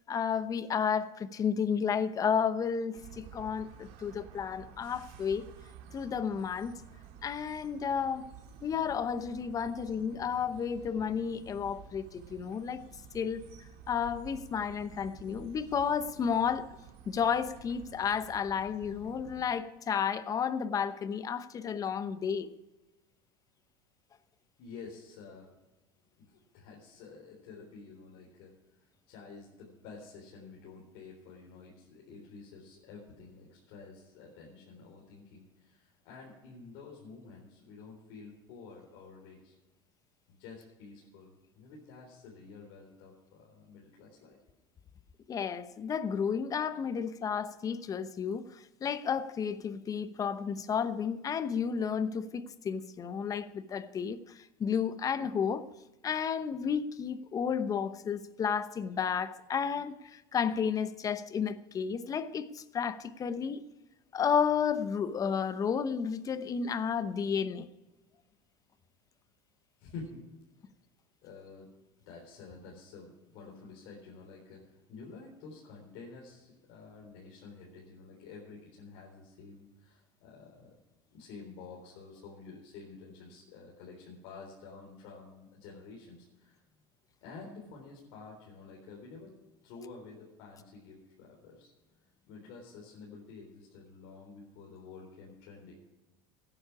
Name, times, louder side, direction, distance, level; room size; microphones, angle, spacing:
voice 1, 0.1-5.5 5.9-6.8 7.2-8.3 8.6-12.8 13.1-13.4 13.9-16.7 17.1-22.5 45.3-55.7 56.0-63.6 64.1-67.7, left 7 dB, 30° left, 0.9 m, -32 dB
sound 1, 2.9-19.5, right 8 dB, 65° right, 2.2 m, -52 dB
voice 2, 24.6-25.5 26.2-28.5 29.1-39.6 40.3-44.4 69.8-70.2 71.2-71.7 72.0-80.7 81.1-86.6 87.2-89.3 89.6-91.7 92.3-95.7, left 4 dB, 65° left, 4.0 m, -50 dB
16.5 x 9.9 x 4.9 m
supercardioid pair, 110°, 12 cm